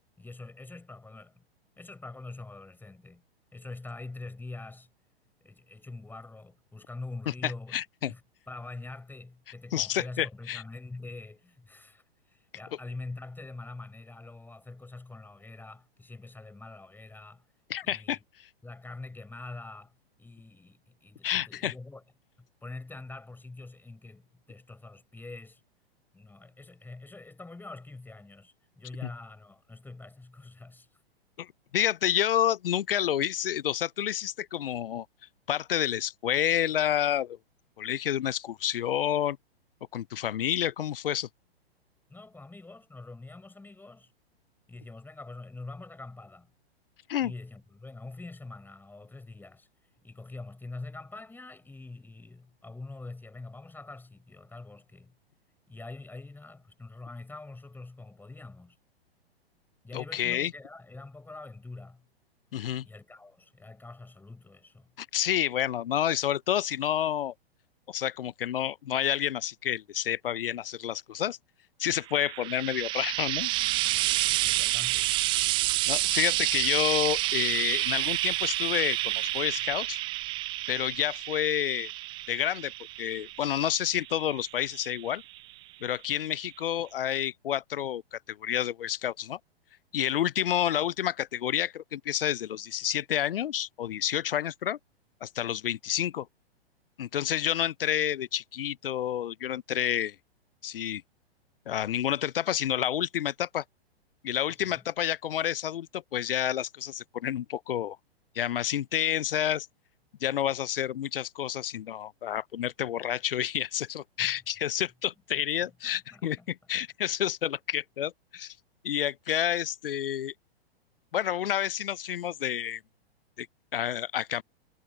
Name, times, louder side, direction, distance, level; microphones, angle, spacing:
voice 1, 0.2-1.4 1.8-3.2 3.5-4.9 5.4-7.8 8.0-8.2 8.5-17.5 17.8-18.2 18.6-19.9 20.2-22.0 22.4-25.6 26.1-31.0 42.1-44.1 44.7-46.5 47.2-49.7 50.0-55.1 55.7-58.8 59.8-62.0 62.5-64.9 74.4-75.2 75.5-75.7 104.6-104.8 114.2-114.3 115.6-116.5, left 3 dB, 5° left, 4.3 m, -44 dB
voice 2, 7.4-8.1 9.7-10.6 17.7-18.2 21.2-21.7 31.4-35.1 35.5-37.4 37.8-39.4 39.9-41.3 47.1-47.3 59.9-60.5 62.5-62.9 65.0-67.3 67.9-71.4 71.8-73.5 75.9-80.0 80.7-81.9 82.3-82.7 83.0-85.2 85.8-89.4 89.9-94.8 95.2-96.3 97.0-100.2 100.6-101.0 101.7-103.6 104.2-108.0 108.4-109.7 110.2-118.5 118.8-120.3 121.1-122.8 123.4-123.5 123.7-124.4, left 11 dB, 65° left, 0.6 m, -29 dB
Frying (food), 72.1-85.5 86.5-86.6, right 18 dB, 15° right, 0.4 m, -29 dB
figure-of-eight pair, 110°, 31 cm